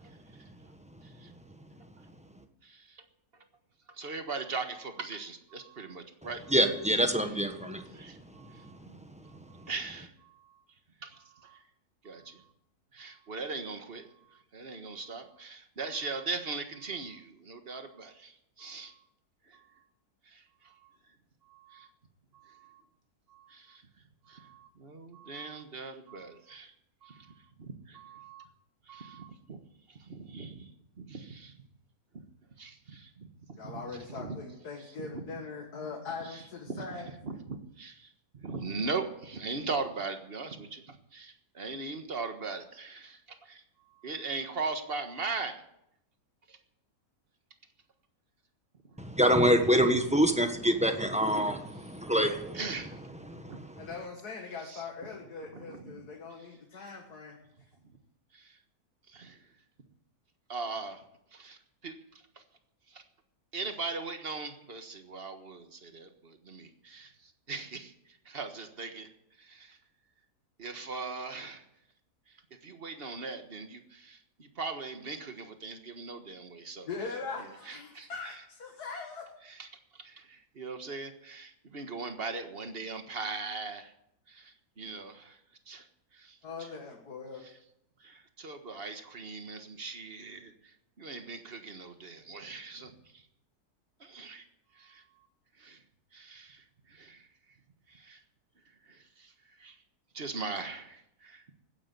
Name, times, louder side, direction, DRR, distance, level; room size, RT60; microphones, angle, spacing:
voice 1, 2.6-3.0 3.9-6.6 7.5-9.0 9.2-10.6 11.0-11.6 12.0-12.5 12.9-19.0 19.5-19.8 20.3-21.0 21.4-21.9 22.3-22.8 23.3-23.8 24.3-26.7 27.0-28.5 28.9-29.6 29.9-31.6 32.6-34.4 35.0-35.3 36.2-45.6 46.5-46.6 48.8-49.0 52.5-53.0 53.5-53.6 54.6-55.1 55.5-56.1 56.4-56.5 58.3-58.6 59.1-59.5 60.5-61.0 61.3-61.6 61.8-62.4 62.9-63.0 63.5-69.1 69.4-69.8 70.6-71.6 72.3-72.4 72.6-76.9 77.4-78.4 79.4-83.9 84.3-85.4 85.7-85.9 86.1-86.7 87.4-87.5 88.0-93.3 94.0-94.5 94.7-95.3 95.6-95.8 96.1-97.3 97.9-98.2 98.9-99.8 100.1-101.5, right 4 dB, 40° right, 7 dB, 1.7 m, -40 dB
voice 2, 6.5-7.8 49.0-52.6 53.3-53.7, equal, 5° right, 6 dB, 1.3 m, -26 dB
voice 3, 33.6-37.1 53.8-57.4 76.8-79.3 86.4-87.4, left 4 dB, 75° left, 1 dB, 2.4 m, -41 dB
16.0 x 9.9 x 8.4 m, 0.79 s
omnidirectional pair, 1.7 m